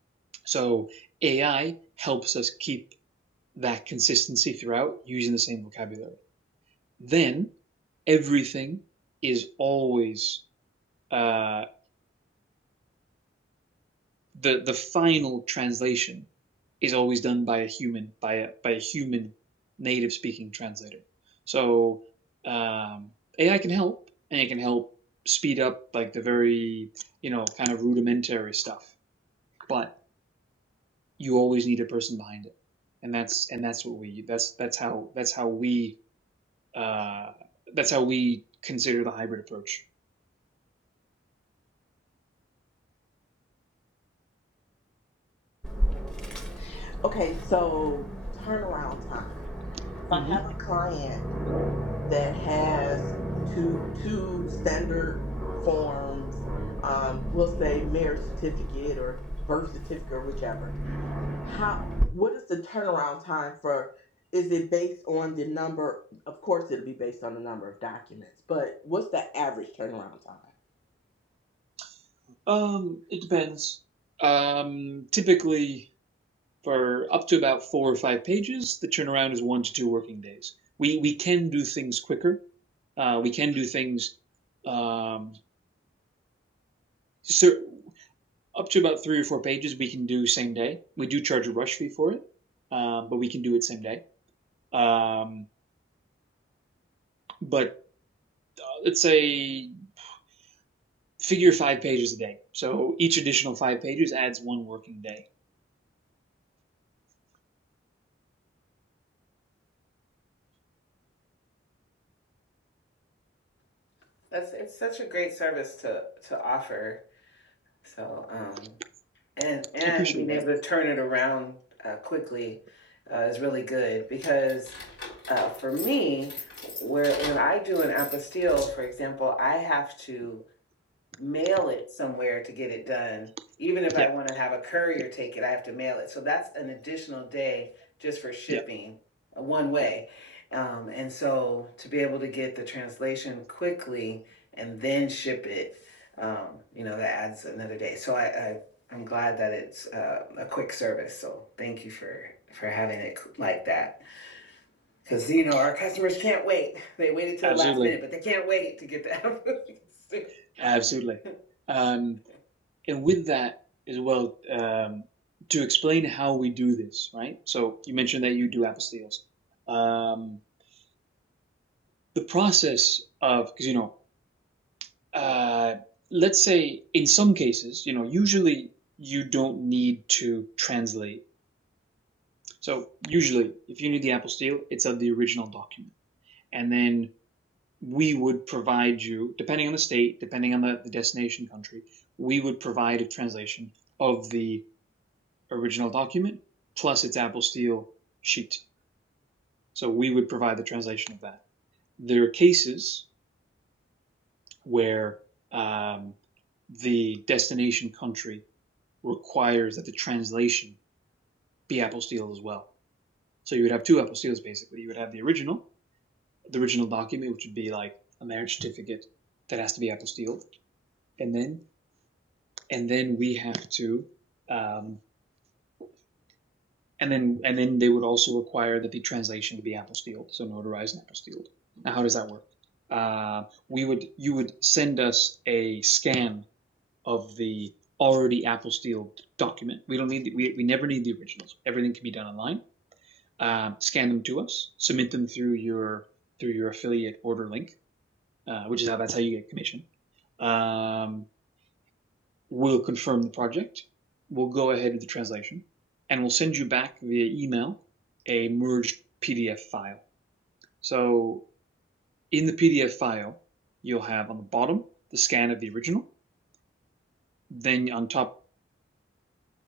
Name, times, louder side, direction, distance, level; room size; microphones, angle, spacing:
voice 1, 0.5-2.8 3.6-6.1 7.0-7.5 8.1-8.8 9.2-10.4 11.1-11.7 14.3-16.2 16.8-19.3 19.8-21.0 21.5-22.0 22.4-23.1 23.4-24.0 24.3-24.8 25.3-26.9 27.2-28.8 29.7-29.9 31.2-32.5 33.0-35.9 36.7-37.3 37.7-39.8 50.1-50.4 71.8-71.9 72.5-73.8 74.2-75.8 76.6-80.5 80.8-82.4 83.0-84.1 84.6-85.3 87.2-87.8 88.5-92.2 92.7-94.0 94.7-95.5 97.4-97.7 98.6-100.2 101.2-105.2 119.8-120.4 134.0-134.1 138.5-138.6 157.4-157.9 160.6-161.2 161.7-162.2 162.9-163.5 163.9-165.1 165.5-169.2 169.7-170.4 172.2-173.9 175.1-175.8 176.1-178.7 179.0-181.2 182.6-185.9 186.5-187.1 187.8-191.8 192.2-193.7 194.0-194.6 195.5-196.4 196.8-197.8 198.2-198.6 199.8-201.4 202.0-203.0 204.7-205.2 205.5-206.1 206.7-208.4 209.0-210.7 211.7-212.6 213.5-215.6 216.4-217.9 218.2-219.0 219.5-220.4 221.2-221.6 222.7-224.0 224.5-225.0 227.0-231.4 231.8-232.4 232.9-236.4 237.0-237.7 238.0-239.1 239.4-242.6 243.4-246.0 246.4-247.7 248.5-249.8 250.4-251.2 252.5-253.7 254.3-255.6 256.1-257.8 258.3-259.0 259.2-260.0 260.8-261.4 262.3-263.3 263.8-264.8 265.1-266.1 267.5-268.3, right 4 dB, 35° right, 0.3 m, -26 dB
Aircraft, 45.6-62.0, right 1 dB, 5° left, 0.9 m, -32 dB
voice 2, 46.6-49.3 50.1-51.2 52.0-53.1 53.5-55.2 55.6-56.3 56.7-59.2 59.5-60.9 61.4-61.8 62.1-63.9 64.3-66.0 66.3-70.4, left 3 dB, 35° left, 0.5 m, -30 dB
voice 3, 114.3-117.0 118.0-118.7 119.4-121.6 121.8-124.7 125.3-130.4 131.2-133.3 133.6-137.7 138.0-138.9 139.4-144.2 144.6-148.6 148.9-154.6 155.1-158.0 158.2-159.6 160.1-160.3 161.2-161.3, right 1 dB, 65° left, 2.0 m, -29 dB
sound 1, 124.1-129.0, left 2 dB, 85° left, 3.2 m, -39 dB
7.2 x 3.3 x 5.0 m
head